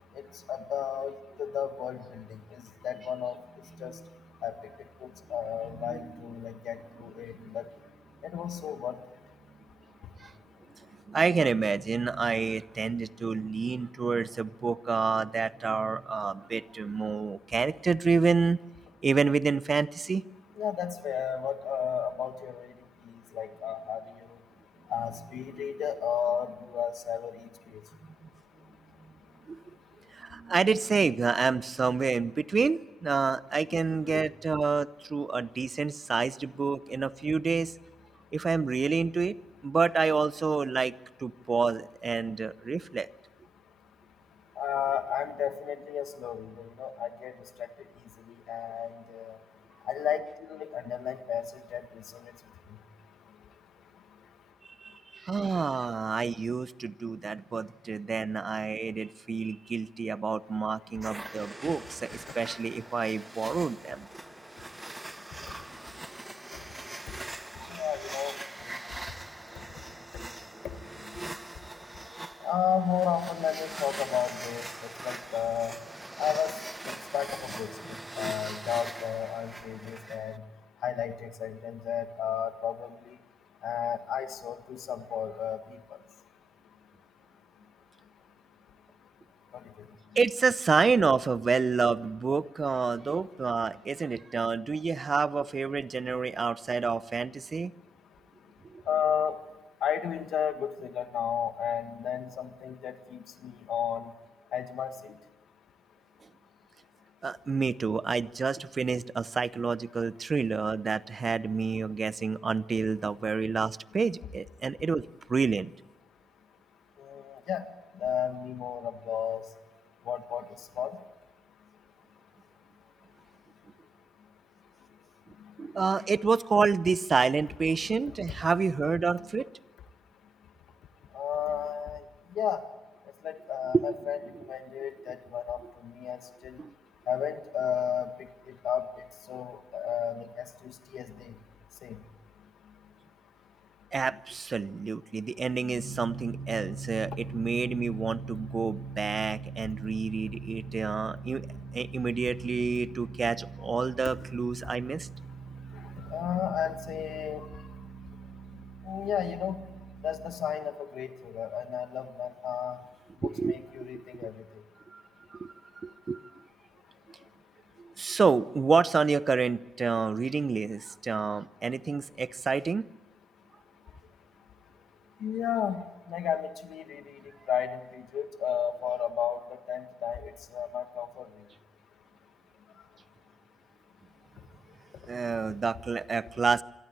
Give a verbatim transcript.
It's about the world building. Is that one of it's just epic. It took a while to like get through it, but it was so worth it. I can imagine I tend to lean towards a book uh, that are a bit more character driven, even within fantasy. Yeah, that's fair. What uh, about your reading is like? Uh, are you a speed reader or do you savor each page? I did say uh, I'm somewhere in between. Uh, I can get uh, through a decent sized book in a few days if I'm really into it, but I also like to pause and uh, reflect. Uh, I'm definitely a slow reader. You know, I get distracted easily, and uh, I like to like underline passage that resonates with me. Ah, I used to do that, but then I did feel guilty about marking up the books, especially if I borrowed them. Uh, you know, uh, more often let us talk about this. It's like uh, I was like start of a book with uh, dark uh, on pages and highlighted sentences that are probably uh, I saw to some for uh, peoples. What do you think? It's a sign of a well loved book, uh, though, uh, isn't it? Uh, do you have a favorite genre outside of fantasy? Uh, I do enjoy a good thriller now and then something that keeps me on edge of my seat. Uh, me too. I just finished a psychological thriller that had me guessing until the very last page, i- and it was brilliant. Mm, yeah, the Nemo Rabdos, what what is called? Uh, it was called The Silent Patient. Have you heard of it? Uh, yeah, it's like uh, my friend recommended that one up to me. I still haven't uh, picked it up. It's so uh, like as twisty as they say. Absolutely. The ending is something else. Uh, it made me want to go back and reread it uh, im- immediately to catch all the clues I missed. Uh, I'll say, mm, yeah, you know, that's the sign of a great thriller, and I love when uh, books make you rethink everything. So, what's on your current uh, reading list? Um, anything exciting? Yeah, like I'm actually rereading Pride and Prejudice uh, for about the tenth time. It's uh, my comfort read. Uh, the cl- uh, classic.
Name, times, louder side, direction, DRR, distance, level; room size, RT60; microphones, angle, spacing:
voice 1, 0.5-2.4 2.8-3.3 3.8-3.9 4.4-4.5 5.0-7.6 8.2-9.0 20.6-22.7 23.3-24.0 24.9-27.3 34.1-34.2 44.6-47.3 48.5-49.4 49.9-51.4 51.7-52.0 67.7-68.3 72.4-75.7 76.2-76.5 76.8-77.7 78.2-80.4 80.8-82.9 83.6-85.6 98.9-99.3 99.8-104.0 104.5-104.9 117.0-117.6 118.0-119.4 120.1-120.4 120.8-120.9 131.1-132.0 132.3-132.6 133.2-134.2 134.5-135.6 135.8-136.6 137.1-138.1 138.6-138.8 139.3-141.3 141.8-142.0 145.6-145.8 156.0-157.5 158.9-159.6 160.0-162.8 163.2-164.3 175.2-177.1 177.5-179.4 179.7-181.3, left 9 dB, 85° left, 9 dB, 1.7 m, -32 dB
voice 2, 5.8-6.1 7.2-7.5 10.2-10.3 10.8-18.6 19.0-20.2 25.5-25.7 29.5-29.6 30.1-37.7 38.3-39.4 39.6-40.9 41.2-43.1 54.8-64.1 90.2-97.7 98.6-98.8 107.2-115.7 125.6-129.5 133.7-134.0 136.6-136.7 143.9-151.5 151.7-155.1 163.2-164.0 164.9-165.0 165.3-165.5 165.8-166.4 167.1-167.2 167.8-172.9 185.1-186.6, right 5 dB, 40° right, 18 dB, 0.7 m, -29 dB
sound 1, 61.0-80.4, right 2 dB, 15° right, 0.9 m, -42 dB
Propeller aircraft flyover, 145.7-160.4, right 4 dB, 85° right, 3.0 m, -42 dB
26.5 x 12.5 x 8.7 m, 1.1 s
cardioid pair, 90°, 0 cm